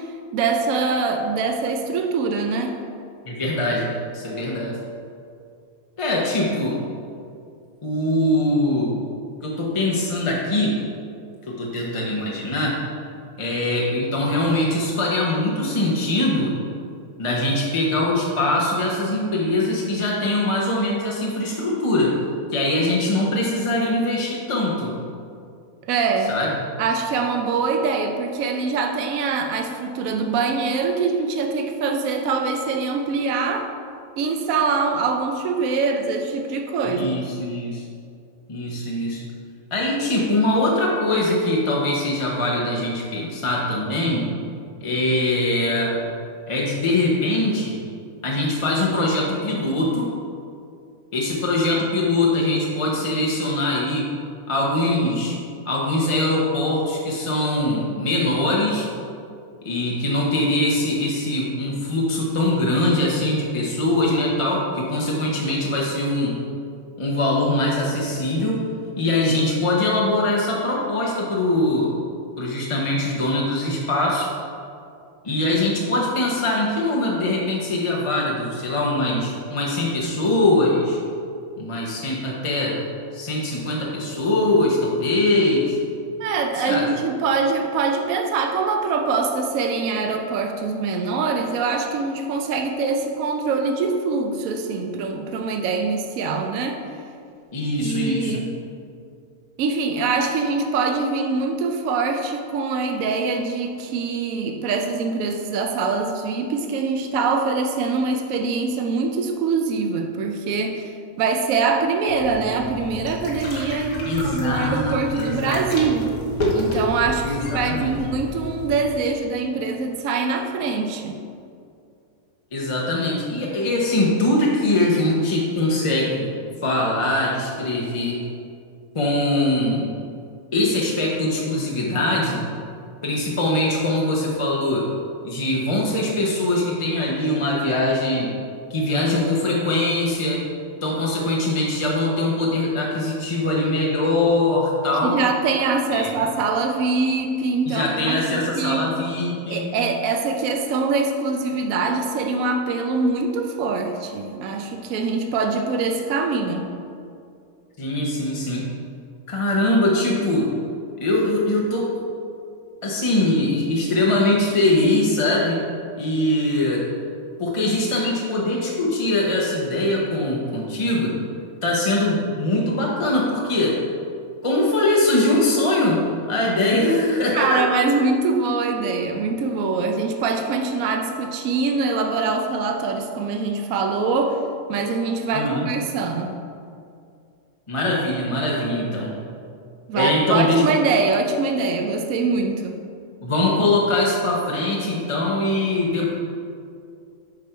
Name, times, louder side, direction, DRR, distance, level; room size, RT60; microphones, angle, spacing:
voice 1, 0.0-2.8 25.9-26.4 26.8-33.7 34.2-37.1 86.2-96.8 97.8-98.5 99.6-116.1 116.5-121.2 145.0-148.8 149.5-156.7 177.3-184.4 184.7-186.3 189.9-192.8, right 4 dB, 75° right, 4 dB, 1.0 m, -23 dB
voice 2, 3.3-4.8 6.0-6.8 7.8-9.0 9.4-10.8 11.5-12.8 13.4-16.5 17.2-22.1 22.5-24.9 26.3-26.5 36.8-37.8 38.5-39.2 39.7-44.2 44.8-46.0 46.5-47.8 48.2-50.1 51.1-54.1 54.5-55.4 55.7-58.9 59.6-66.3 67.0-68.6 69.0-71.9 72.4-74.3 75.2-81.0 81.6-82.8 83.1-85.8 86.6-86.9 97.5-98.4 114.0-115.7 117.2-118.0 122.5-126.3 126.6-128.2 128.9-129.9 130.5-132.5 133.0-134.9 135.2-138.3 138.7-140.4 140.8-145.1 145.9-146.1 147.7-149.6 157.8-158.6 159.3-160.5 161.0-161.8 162.8-165.6 166.0-166.9 167.4-171.1 171.6-173.8 174.4-176.0 176.3-177.6 185.3-185.7 187.7-189.1 189.9-190.6 193.2-196.1, left 1 dB, 30° left, -3 dB, 0.7 m, -22 dB
sound 1, 112.1-118.8, left 1 dB, 75° left, 1.7 m, -29 dB
7.3 x 5.3 x 4.5 m, 2.4 s
omnidirectional pair, 1.5 m